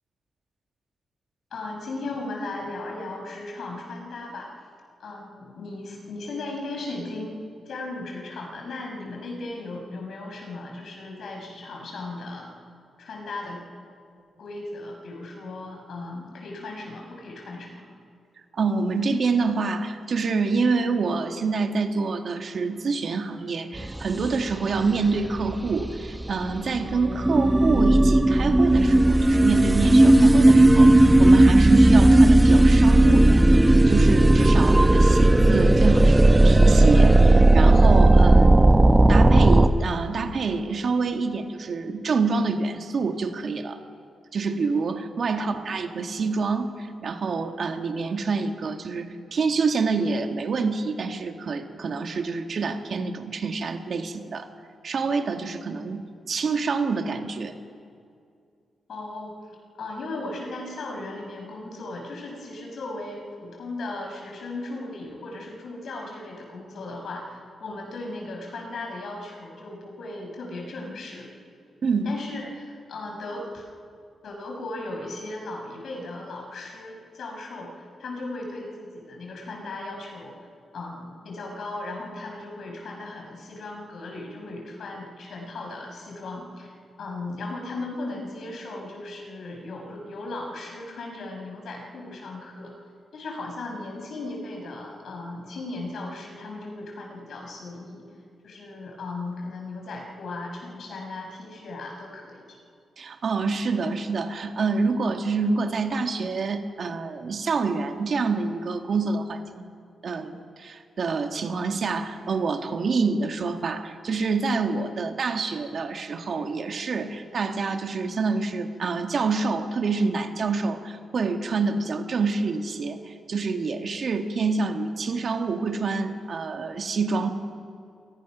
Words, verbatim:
呃，今天我们来聊一聊职场穿搭吧。嗯，你你现在应该是已经加入职场了，那你们那边有有没有什么就是在职场上的穿搭的规则？比如说，嗯，可以穿什么，不可以穿什么？嗯，我们这边的话，就是因为我现在在做的是咨询行业，很多的时候要面对客户。嗯，在跟客户一起开会的时候，就是面对面需要开会的时候，我们还是需要穿的比较商务的，就是至少你的鞋子最好是一个皮鞋，然后呃搭配呃搭配稍微一点就是正装的元素就可以了。就是比如外套搭一个西装，然后呃里面穿一个就是偏休闲的也没问题，但是可可能是就是质感偏那种衬衫类型的，稍微的就是可能轻商务的感觉。哦，啊，因为我是在校园里面工作，就是其实作为普通的学生助理或者是助教这类的工作的话，我们对那个穿搭的要求就不会特别正式。但嗯是，呃，德德国有一些老一辈的老师、教授，他们就会对自己的那个穿搭要求，嗯，比较高，然后他们就会穿得很西装革履，就会穿全套的西装。嗯，然后他们不能接受就是有有老师穿着牛仔裤上课，但是好像年轻一辈的，呃，青年教师，他们就会穿得比较随意，就是，嗯，可能牛仔裤啊、衬衫啊、T 恤啊都可以。哦，是的，是的，呃，如果就是如果在大学呃校园这样的一个工作的环境，嗯、的情况下，呃，我同意你的说法，就是在我的大学的时候，也是大家就是相当于是呃教授，特别是男教授会穿的比较正式一些，就是也是偏向于轻商务，会穿呃西装。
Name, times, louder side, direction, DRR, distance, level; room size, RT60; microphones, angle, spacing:
voice 1, 1.5-4.5 5.0-12.5 13.0-13.6 14.4-17.8 45.4-45.6 58.9-59.4 59.8-71.3 72.1-73.6 74.2-92.7 93.1-98.1 98.4-102.4, left 2 dB, 70° left, 1 dB, 5.6 m, -36 dB
voice 2, 18.5-38.6 39.1-43.8 44.3-54.5 54.8-57.6 71.8-72.1 103.0-109.7 110.0-127.3, right 4 dB, 55° right, 6 dB, 1.6 m, -27 dB
sound 1, 23.8-39.7, right 1 dB, 10° right, 0.8 m, -15 dB
28.0 x 18.5 x 6.1 m, 2.4 s
cardioid pair, 120°, 0 cm